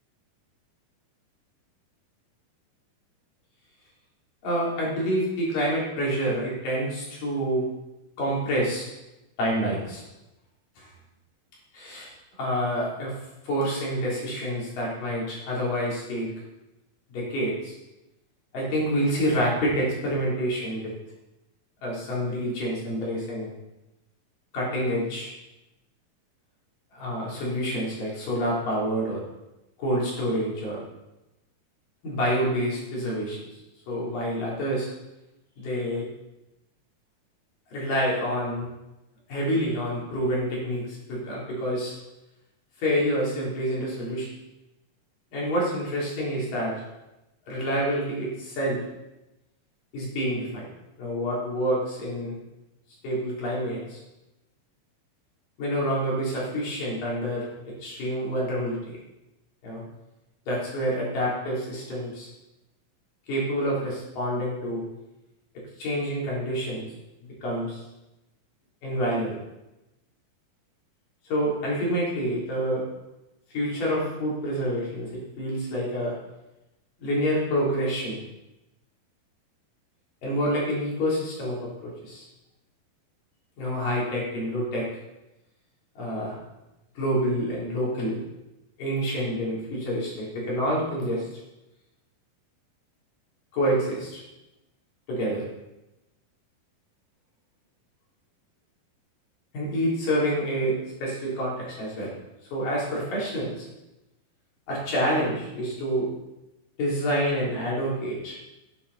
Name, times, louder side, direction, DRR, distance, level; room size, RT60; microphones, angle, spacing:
voice 1, 4.4-7.7 8.2-8.9 9.4-10.0 10.8-10.9 11.7-13.1 13.4-16.3 17.1-17.7 18.5-20.9 21.8-23.5 24.5-25.3 26.9-29.2 29.8-30.8 32.0-33.4 33.9-34.9 35.6-36.1 37.7-38.7 39.3-42.0 42.8-44.3 45.3-46.7 47.5-48.8 49.9-50.7 51.0-52.4 53.0-54.0 55.6-59.0 59.6-59.8 60.5-62.3 63.3-64.8 65.8-66.9 67.4-67.9 68.8-69.4 71.3-72.8 73.5-75.1 75.4-76.1 77.0-78.2 80.2-82.3 83.6-84.9 86.0-86.4 87.0-88.2 88.8-91.3 93.5-94.2 95.1-95.5 99.5-102.1 102.5-103.7 104.7-106.1 106.8-108.4, equal, 65° left, -5 dB, 5.3 m, -27 dB
13.0 x 10.5 x 4.2 m, 0.98 s
omnidirectional pair, 4.2 m